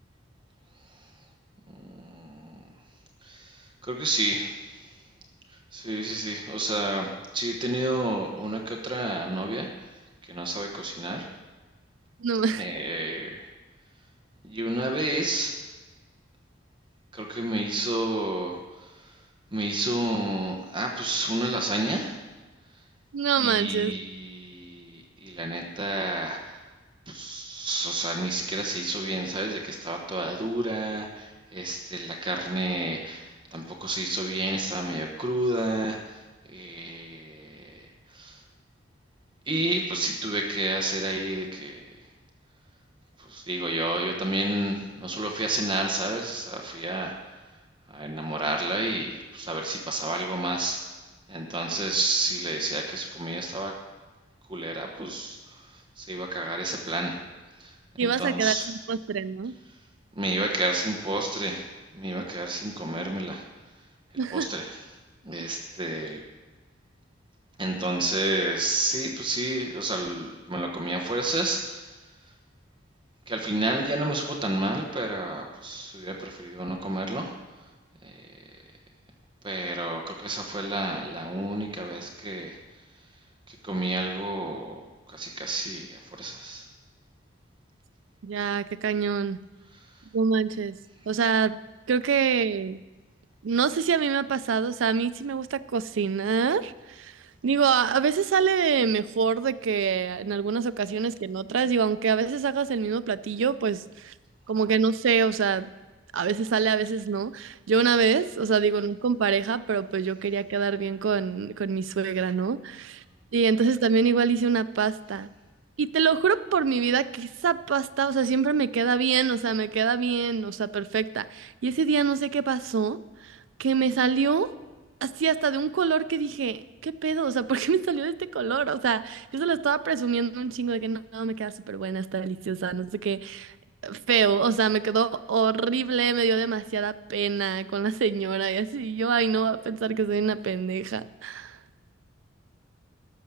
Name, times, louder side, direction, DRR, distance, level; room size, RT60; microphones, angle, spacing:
voice 1, 2.0-2.6 3.2-4.8 5.7-9.7 10.3-11.3 12.6-13.4 14.5-15.6 17.1-18.6 19.5-22.2 23.4-26.6 27.1-36.2 36.5-37.8 38.1-38.4 39.5-41.9 43.3-47.1 47.9-50.8 51.3-53.7 54.5-55.4 56.0-57.2 57.6-57.7 58.0-58.7 60.2-61.6 61.9-63.4 64.3-64.6 65.2-66.2 67.6-71.8 73.3-77.3 78.0-78.1 79.4-82.5 83.5-84.8 85.1-86.6, right 2 dB, 25° right, 2 dB, 1.1 m, -30 dB
voice 2, 12.2-12.7 23.1-24.0 58.0-59.5 64.2-64.5 88.2-89.4 90.1-90.8 91.1-91.6 91.9-92.8 93.4-96.7 97.0-97.1 97.4-104.1 104.5-105.7 106.1-113.0 113.3-115.3 115.8-123.0 123.3-124.6 125.0-133.5 133.8-141.6, right 6 dB, 85° right, 16 dB, 0.4 m, -25 dB
12.5 x 6.5 x 7.1 m, 1.2 s
head